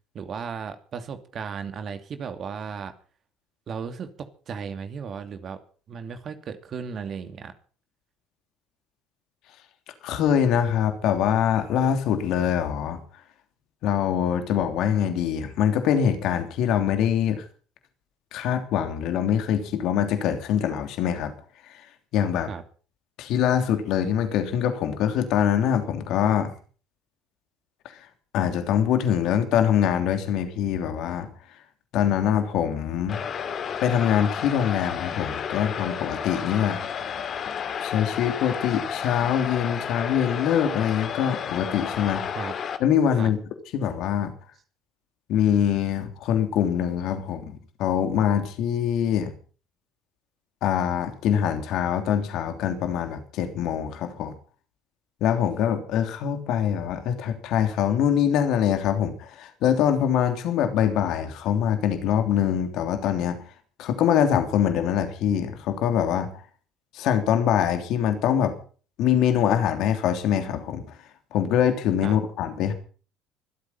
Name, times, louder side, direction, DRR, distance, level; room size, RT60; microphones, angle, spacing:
voice 1, 0.1-2.9 3.7-5.6 5.9-7.5 22.5-22.6 42.4-42.5 43.1-43.3 72.0-72.2, right 6 dB, 45° right, 8 dB, 2.6 m, -35 dB
voice 2, 10.0-13.0 13.8-17.4 18.3-21.3 22.1-22.5 23.2-26.5 28.3-31.3 31.9-33.2 33.8-36.8 37.8-42.2 42.8-43.4 43.7-44.3 45.3-49.3 50.6-54.3 55.2-63.4 63.8-66.3 66.9-68.5 69.0-70.8 71.3-72.7, left 9 dB, 65° left, 7 dB, 3.2 m, -24 dB
sound 1, 33.1-42.8, left 7 dB, 50° left, 2.5 m, -32 dB
25.0 x 8.4 x 5.7 m, 0.40 s
supercardioid pair, 80°, 0 cm